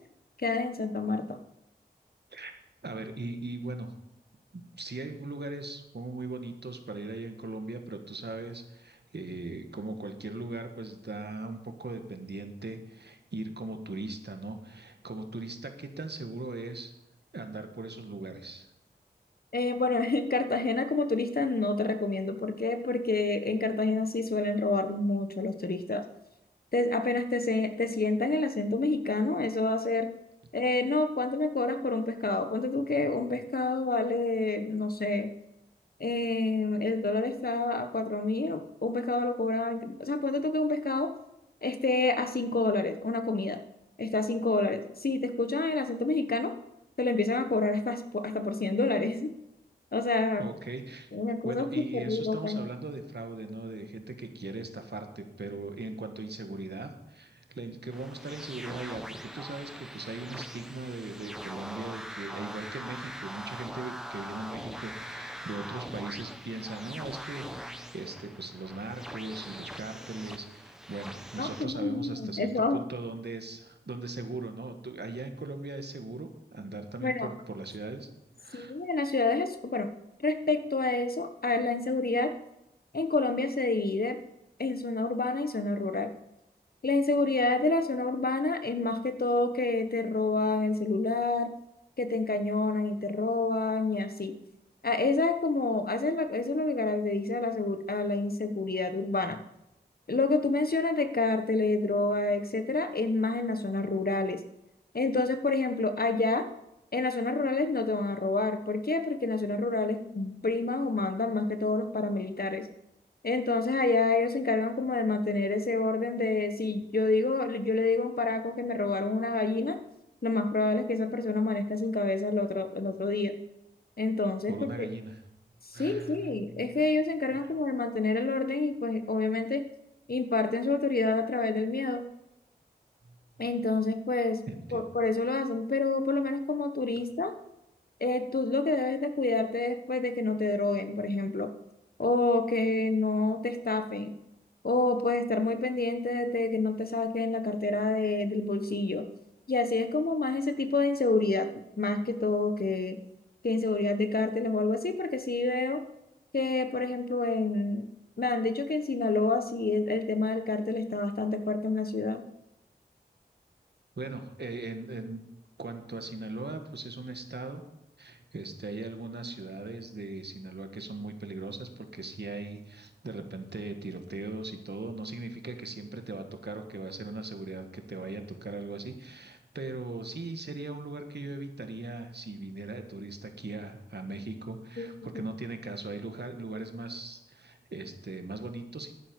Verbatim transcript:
queda en Santa Marta. A ver, y, y bueno, sí hay lugares como muy bonitos para ir ahí en Colombia, pero tú sabes, eh, como cualquier lugar, pues da un poco de pendiente ir como turista, ¿no? Como turista, ¿qué tan seguro es andar por esos lugares? Eh, bueno, en Cartagena como turista no te recomiendo. ¿Por qué? Porque en Cartagena sí suelen robar mucho a los turistas. Te- apenas te, se- te sientan el acento mexicano, eso va a ser, eh, no, ¿cuánto me cobras por un pescado? Ponte tú que un pescado vale, no sé, eh, el dólar está a cuatro mil, un pescado lo cobra, a veinte, o sea, ponte tú que un pescado esté a cinco dólares, una comida, está a cinco dólares. Si te escuchan el acento mexicano, te lo empiezan a cobrar hasta, hasta por cien dólares. O sea, Ok, una bueno, cosa y súper eso loca. estamos hablando de fraude, ¿no? De gente que quiere estafarte, pero en cuanto a inseguridad, la in- que vamos a estar en seguridad allá, porque tú sabes que pues hay un estigma de, de Colombia, de que, al igual que México, mucha gente que viene a México de otros países piensa, no, es que este, pues los narcos y los cárteles, bueno, No, nosotros sabemos hasta cierto eso, punto dónde es, dónde es seguro, ¿no? ¿Tú- allá en Colombia es seguro andar también por, por bueno. las ciudades? Sí, en las ciudades, es- bueno, respecto a eso, a la inseguridad, en Colombia se divide en zona urbana y zona rural. La inseguridad de la zona urbana es más que todo que te roban el celular, que te encañonan y te roban y así. A esa es como, esa es la- eso es lo que caracteriza a la, segu- a la inseguridad urbana. Lo que tú mencionas de cárteles, droga, etcétera, es más en las zonas rurales. Entonces, por ejemplo, allá en las zonas rurales no te van a robar. ¿Por qué? Porque en las zonas rurales priman o mandan más que todos los paramilitares. Entonces, allá ellos se encargan como de mantener ese orden de si yo digo, yo le digo a un paraco que me robaron una gallina, lo más probable es que esa persona amanezca sin cabeza el otro, el otro día. Entonces, Por una porque gallina. sí, sí, es que ellos se encargan como de mantener el orden y pues obviamente imparten su autoridad a través del miedo. Entonces, pues por, Entiendo. por eso lo hacen, pero por lo menos como turista, eh, tú lo que debes de cuidarte es pues de que no te droguen, por ejemplo, o que no te estafen, o puedes estar muy pendiente de que no te saquen la cartera de- del bolsillo. Y así es como más ese tipo de inseguridad, más que todo que, que inseguridad de cárteles o algo así, porque sí veo que, por ejemplo, en, me han dicho que en Sinaloa sí el, el tema del cártel está bastante fuerte en la ciudad. Bueno, eh, en, en cuanto a Sinaloa, pues es un estado. Este, hay algunas ciudades de Sinaloa que son muy peligrosas porque si hay de repente tiroteos y todo. No significa que siempre te va a tocar o que va a ser una seguridad que te vaya a tocar algo así, pero sí sería un lugar que yo evitaría si viniera de turista aquí a, a México, porque no tiene caso. Hay lugar- lugares más, este, más bonitos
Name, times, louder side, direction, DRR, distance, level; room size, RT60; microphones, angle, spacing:
voice 1, 0.4-1.4 19.5-26.0 26.7-30.1 30.5-35.3 36.0-41.1 41.6-43.6 44.0-46.5 47.0-49.3 49.9-50.4 51.1-52.6 71.4-72.8 77.0-77.3 78.5-79.9 80.2-82.3 82.9-84.2 84.6-86.1 86.8-91.5 92.0-94.3 94.8-99.4 100.1-104.4 104.9-106.4 106.9-112.6 113.2-119.8 120.2-123.3 124.0-124.9 125.7-129.6 130.1-132.0 133.4-134.4 134.7-137.3 138.0-141.5 142.0-144.1 144.6-149.0 149.5-151.5 151.8-153.0 153.4-155.8 156.3-157.8 158.2-162.2 184.8-184.9 185.1-185.2, left 3 dB, 60° left, 9 dB, 1.3 m, -28 dB
voice 2, 2.8-3.9 4.5-16.9 17.3-18.7 50.4-51.1 51.4-78.1 78.3-78.7 124.5-125.2 125.7-126.6 127.3-127.5 133.0-133.4 134.5-134.8 164.0-165.2 165.6-167.6 168.0-188.9, right 2 dB, 70° right, 6 dB, 1.6 m, -39 dB
sound 1, 57.9-71.7, equal, 5° right, 1.0 m, -42 dB
11.0 x 10.0 x 5.3 m, 0.87 s
wide cardioid pair, 40°, 18 cm